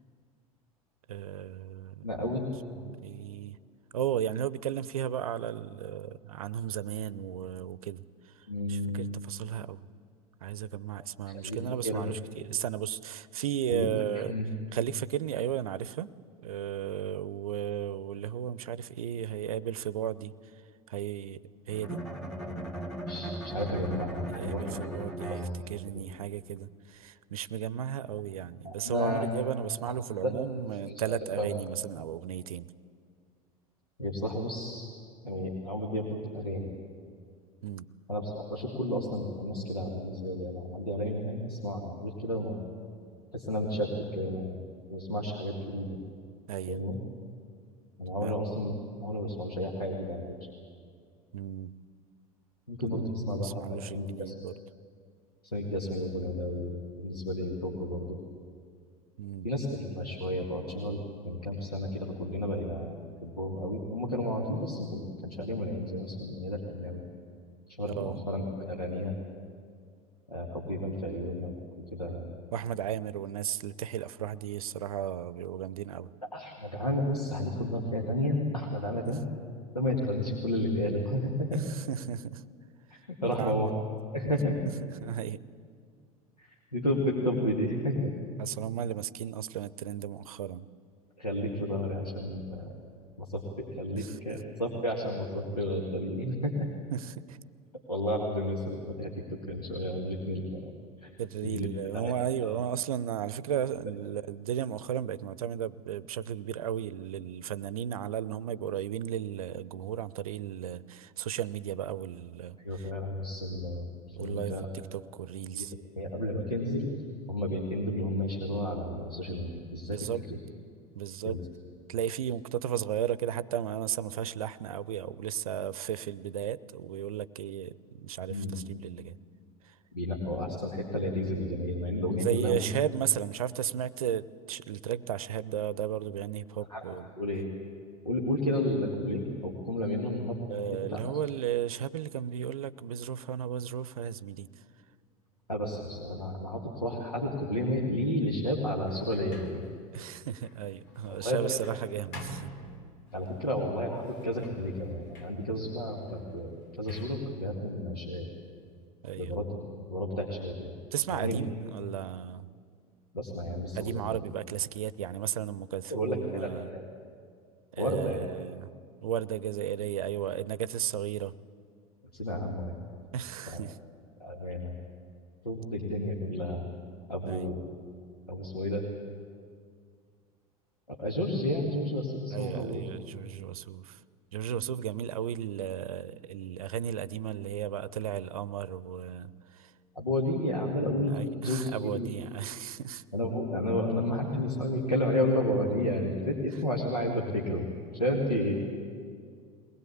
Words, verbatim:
آه مقاومة. اسمه ايه؟ اه يعني هو بيتكلم فيها بقى على ال- عنهم زمان و- وكده. مش فاكر مم، تفاصيلها أوي. عايز اجمع اسمها، المشكلة ان انا خليك بسمعلوش كده. كتير. استنى بص. في خليك آه فاكرني. خليك فاكرني، ايوه انا عارفها. آه و- واللي هو مش عارف ايه، هيقابل في بعدي. هي هي دي. مش مش عارف اجيبها، لا هيقابل في برضه. بعدي، هيفتكرني حاجة كده. مش مجمعها قوي يعني، بس هو عمرو دياب انا بسمع له في حسيتها العموم آه، مش تلات اغاني هتبقى. مثلا او اغنيتين. هي بصراحة بص، يعني عمرو دياب برضه في أغاني. مم. أنا بصراحة بشوف كله أصلا قاموس كده بالنسبة لي. أنا عندي أغاني معينة أسمعها غير كده وما- بحس إن أنا متشتت كده، ما ما بسمعش حاجات جديدة. ايوه. فاهمني؟ أنا عمري فاهمك. أصلا عمري ما بسمعش أي حاجة كده على فكرة. مم. ممكن برضه تسمع بقى بسمعلوش حسين الجديد الجسمي. برضه. حسين الجسمي برضه جامد أوي بالنسبة لي، توب برضه. مم. في ناس قديمة شوية بقى اتشهرت من كام سنة كده فكلنا بقينا نحبهم أوي. هم كانوا معروفين بس ما كانش عليهم العين، زي مثلا ميادة الحناوي اتشهرت اه. مؤخرا بأغانيها. آه، حب يبان في عيونك وكده. واحمد عامر والناس اللي بتحيي الافراح دي الصراحة بيبقوا جامدين قوي. لا أحمد عامر بص هندخل بقى في حاجة تانية. أحمد عامر ده ده ما يتخليش في كل اللي اتقاله. لا رحمة الله. احمد. ايوه. دي توب التوب دي. اصل هما اللي ماسكين اصلا الترند مؤخرا. خليك في ظهري عشان مصفي، خليك صفي عشان مصفي الغدارين. والله العظيم لسه كنت فاتح تيك توك من شوية قابلتني ال- الريل الريل هو بتاعتها. ايوه، هو اصلا على فكره الدنيا مؤخرا بقت معتمده ب- بشكل كبير قوي للفنانين على ان هم يبقوا قريبين للجمهور عن طريق السوشيال ميديا بقى وال ايوه فعلا بص ال- الفنان واللايف ده والتيك توك والريلز. هي قبل ما تنزل هم بيتندوا اللي هم يشهروها على السوشيال ميديا بالذات التيك بالظبط. توك. بالظبط. بال- تلاقي فيه مقتطفه صغيره كده، حتى ما مثلا ما فيهاش لحن قوي او لسه في في البدايات، ويقول لك ايه مش عارف تسريب مم. للي جاي. بينقوا احسن حته اللي هي تجذب الجماهير مع ان الاغنيه كلها زي ممكن. شهاب مثلا، مش عارف انت سمعت التراك بتاع شهاب ده ده برضه بيغني هيب هوب. عارف تقول ايه. قول قول كده الكوبليه او جمله منه الحرف آه، اللي بتاعها. هو الشهاب اللي كان بيقول لك بظروفها انا بظروفها يا زميلي. اه بس بس انا انا حاطط صراحه حاطط كوبليه مي- ليه لشاب على صوره ليا انا. ايوه هو والله الشهاب بجد. الصراحة جامد. على فكره والله انا حاطط كذا كوبليه كمان، يعني عندي كذا صوره بتاعت كذا صوره كوبليهات من شهاب. ايوه. الحوارات الحوارات بتاعت شهاب يعني. تسمع اغاني قديم كتير ولا؟ بسمع يعني بس قديم عربي بقى كلاسيكيات، يعني مثلا ام بقول لك كلثوم ميادة آه، الحناوي. وردة يا عم. آه، وردة جزائرية، ايوه النجاة الصغيرة. نسينا أهم واحد. يعني أمانة طب الدنيا كلها. ايوه. أبو أبو اسمه إيه ده؟ أبقى جورج، يعني جورج بس بس هو ايوه أبو. ايوه جورج وسوف. جورج وسوف جميل قوي. ال- الاغاني القديمة اللي هي بقى طلع القمر و أبو وديع عمال أقول أي جورج ابو إيه. وديع. أنا بقول أنا بقى لما حد من أصحابي يتكلم عليه أقول له أبو وديع، يعني نسيت اسمه عشان عايز أفتكره. عشان أنت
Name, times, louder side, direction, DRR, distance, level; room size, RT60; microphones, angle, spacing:
voice 1, 1.1-2.1 2.8-3.6 3.9-9.8 10.4-14.3 14.7-16.1 16.4-20.6 20.9-21.4 21.7-22.0 24.3-32.7 37.6-37.9 46.5-46.8 48.2-48.4 51.3-51.7 52.8-54.6 59.2-59.5 68.0-68.2 72.5-76.1 79.1-79.2 81.5-82.4 82.9-83.7 85.0-85.4 88.4-90.7 93.9-94.2 96.9-97.4 101.2-112.9 114.1-115.7 119.9-120.2 120.9-121.4 121.9-129.2 129.6-129.8 132.2-137.1 140.5-144.6 149.9-152.5 159.0-159.4 160.9-162.5 163.7-166.7 167.7-168.7 169.0-171.3 173.1-173.8 177.3-177.4 182.3-184.0 184.3-189.7 191.1-193.0, right 10 dB, 70° right, 19 dB, 0.6 m, -34 dB
voice 2, 2.0-2.5 8.5-9.0 11.3-11.6 11.8-12.1 13.7-13.9 14.1-14.5 23.1-24.9 25.3-25.4 25.9-26.0 28.6-29.2 29.8-29.9 30.2-30.4 30.9-31.5 34.0-34.9 35.2-36.7 38.1-42.6 43.3-44.6 44.9-46.0 46.7-47.0 48.0-48.7 49.0-50.2 52.7-54.3 55.5-58.2 59.4-61.0 61.2-67.0 67.8-69.1 70.3-71.5 71.9-72.3 76.3-79.2 79.7-81.6 82.9-83.7 84.1-84.5 86.4-88.1 91.2-92.7 93.2-96.7 97.9-99.1 99.5-100.7 101.0-101.1 101.4-102.1 102.4-102.6 112.6-114.7 115.5-115.7 116.0-116.9 117.3-120.1 121.3-121.4 128.3-128.6 129.9-132.6 136.7-136.8 137.2-137.5 138.0-140.3 140.9-141.0 145.5-149.6 151.1-151.6 153.1-158.3 159.2-159.4 159.9-160.7 161.1-161.4 163.1-164.0 165.9-166.8 167.8-168.2 172.1-172.7 173.4-173.6 174.2-174.8 175.4-176.7 177.1-177.7 178.3-178.8 180.9-182.8 190.0-192.1 193.1-197.7 198.0-198.7, left 1 dB, 90° left, 0 dB, 2.1 m, -32 dB
Bowed string instrument, 21.7-26.0, right 1 dB, 5° left, 1.6 m, -37 dB
Sliding door, 148.8-153.3 154.0-158.8, left 1 dB, 55° left, 2.9 m, -48 dB
22.0 x 20.0 x 8.5 m, 2.1 s
figure-of-eight pair, 75°, 19 cm